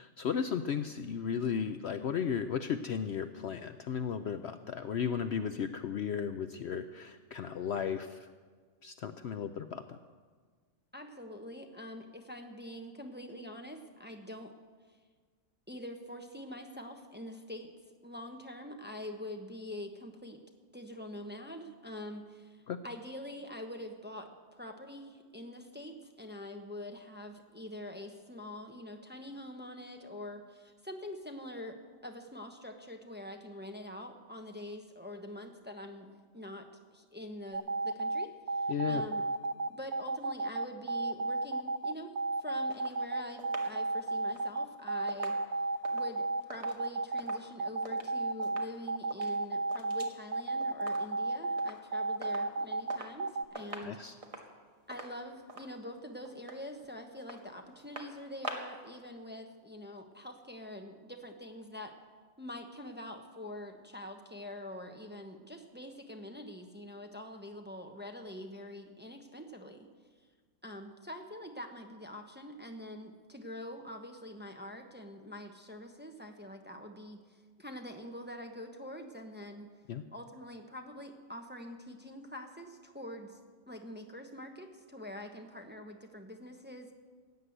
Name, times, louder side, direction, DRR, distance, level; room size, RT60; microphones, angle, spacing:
voice 1, 0.0-8.3 8.8-10.0 22.7-22.8 38.7-39.0 53.8-54.1 79.9-80.0, left 7 dB, 60° left, 9 dB, 0.7 m, -35 dB
voice 2, 10.9-14.5 15.7-17.8 18.0-20.4 20.7-36.7 36.9-39.2 39.8-42.1 42.4-45.4 45.9-54.0 54.9-61.9 62.4-69.9 70.6-79.7 80.1-83.4 83.7-86.9, left 1 dB, 10° right, 4 dB, 0.9 m, -45 dB
sound 1, 37.5-53.5, right 3 dB, 60° right, 0.9 m, -33 dB
sound 2, 42.7-48.1 48.4-48.8 49.0-50.2 50.4-51.3 51.6-51.9 52.2-53.2 53.5-58.9 59.2-59.3, right 1 dB, 25° right, 1.4 m, -47 dB
16.0 x 9.7 x 7.9 m, 1.5 s
omnidirectional pair, 1.4 m